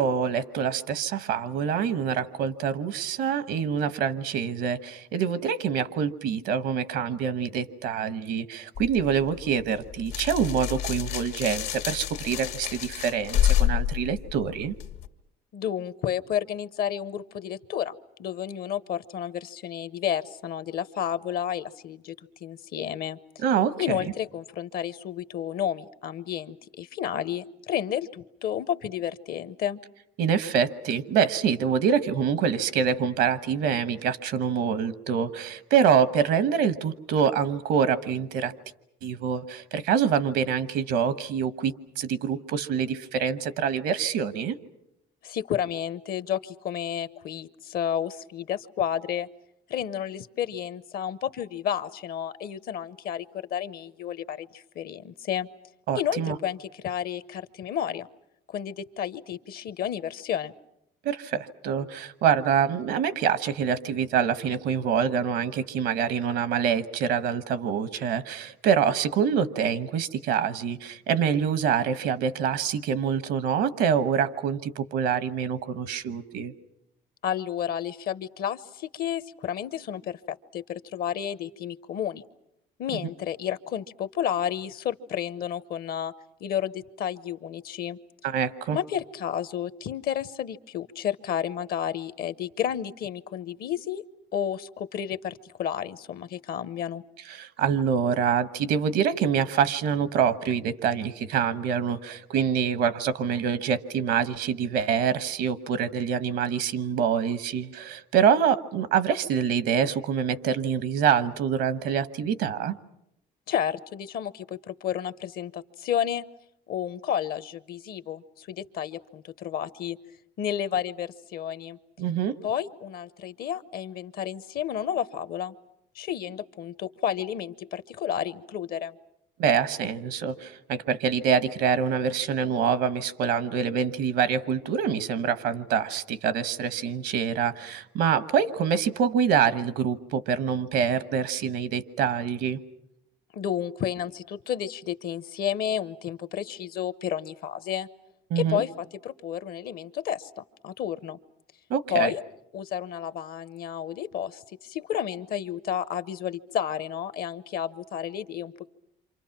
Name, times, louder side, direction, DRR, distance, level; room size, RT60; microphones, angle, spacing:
voice 1, 0.0-14.7 23.4-24.0 30.2-38.5 39.0-44.6 55.9-56.4 61.0-76.5 82.9-83.0 88.2-88.8 97.3-112.8 122.0-122.4 129.4-142.6 148.3-148.6 151.7-152.1, right 7 dB, 85° right, 13 dB, 1.2 m, -25 dB
sound 1, 8.8-15.1, left 11 dB, 85° left, 1.9 m, -28 dB
voice 2, 15.5-22.1 22.4-23.2 23.8-29.8 45.2-49.3 49.7-55.5 56.0-58.1 58.5-60.5 77.2-82.2 82.8-86.1 86.4-88.0 88.7-94.0 94.3-97.0 113.5-116.2 116.7-120.0 120.4-121.8 122.4-125.5 126.0-128.9 143.3-147.9 148.4-148.7 149.0-151.2 151.9-152.2 152.5-158.7, left 9 dB, 65° left, 14 dB, 0.9 m, -31 dB
28.5 x 26.5 x 5.9 m, 0.81 s
cardioid pair, 110°, 17 cm